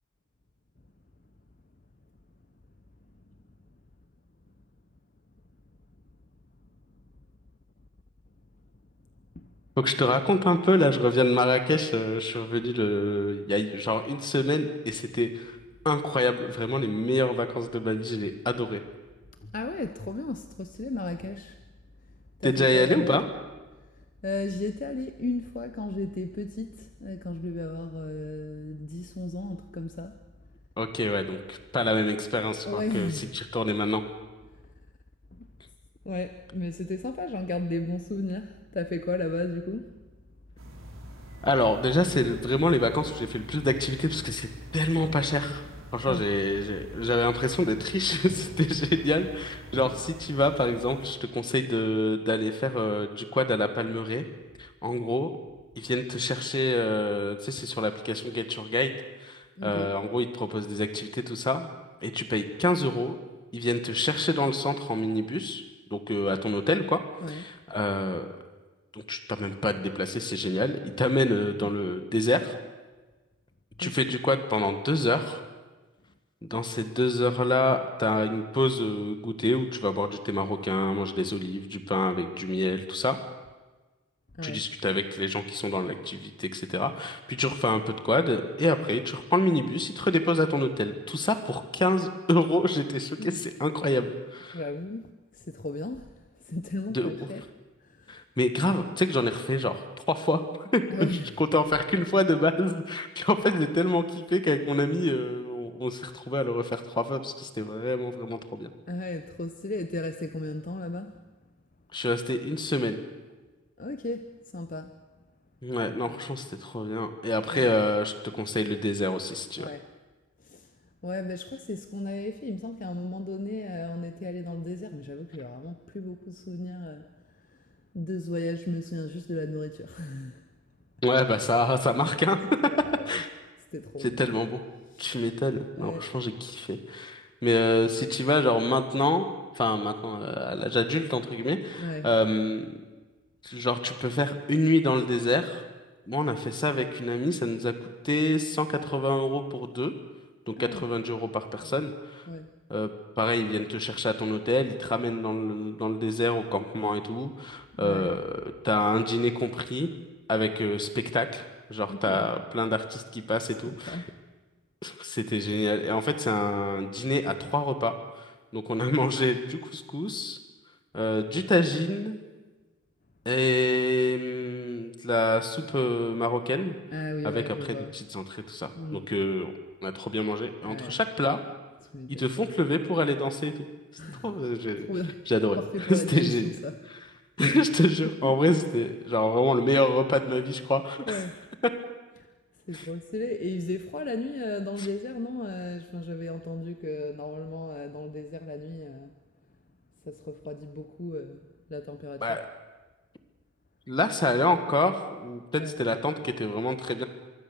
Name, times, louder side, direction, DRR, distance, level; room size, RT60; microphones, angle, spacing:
voice 1, 9.8-15.6 15.8-18.8 22.4-23.2 30.8-33.1 33.3-34.0 41.4-45.6 45.9-54.2 54.6-55.3 55.8-59.0 59.2-61.7 62.0-63.1 63.5-65.6 65.9-67.0 67.3-68.3 68.9-72.5 73.8-75.4 76.5-83.2 84.4-94.6 96.9-97.1 98.1-100.4 100.7-101.1 101.4-108.7 111.9-113.0 115.6-119.7 131.0-132.4 133.1-133.3 134.0-134.6 135.0-139.3 139.5-142.7 143.4-145.6 146.1-147.7 148.0-149.9 150.5-152.3 152.7-158.4 158.6-159.9 160.3-164.0 164.8-170.4 170.9-172.2 173.2-176.7 177.2-177.4 177.9-179.5 179.8-181.4 182.1-183.5 184.2-184.9 185.3-186.4 187.4-191.2 192.7-192.9 202.2-202.4 203.9-207.0, left 1 dB, 20° left, 9 dB, 1.6 m, -27 dB
voice 2, 19.4-21.6 22.4-23.2 24.0-30.2 32.7-33.3 34.5-34.7 35.3-35.5 36.0-40.0 44.8-44.9 46.1-46.3 59.6-59.9 67.2-67.4 71.6-71.7 73.8-74.2 84.3-84.6 93.2-93.4 94.5-97.4 97.8-98.2 100.9-101.3 108.9-111.2 113.8-115.0 116.0-116.2 117.5-117.8 119.6-119.9 120.4-120.7 121.0-130.5 132.7-133.2 133.7-134.2 134.9-135.2 135.8-136.1 141.8-142.1 150.6-150.8 151.6-151.9 152.3-152.5 157.7-158.1 161.9-162.2 163.7-164.1 176.9-177.9 178.7-179.1 180.6-181.0 181.9-182.3 184.0-184.4 184.9-185.2 185.6-186.8 188.0-188.3 191.1-191.4 192.2-192.3 192.7-199.1 200.0-201.4 201.7-202.4 205.6-205.8, left 2 dB, 40° left, 10 dB, 0.8 m, -35 dB
sound 1, 40.6-51.1, equal, 80° right, 4.9 m, -43 dB
24.0 x 23.5 x 7.1 m, 1.2 s
head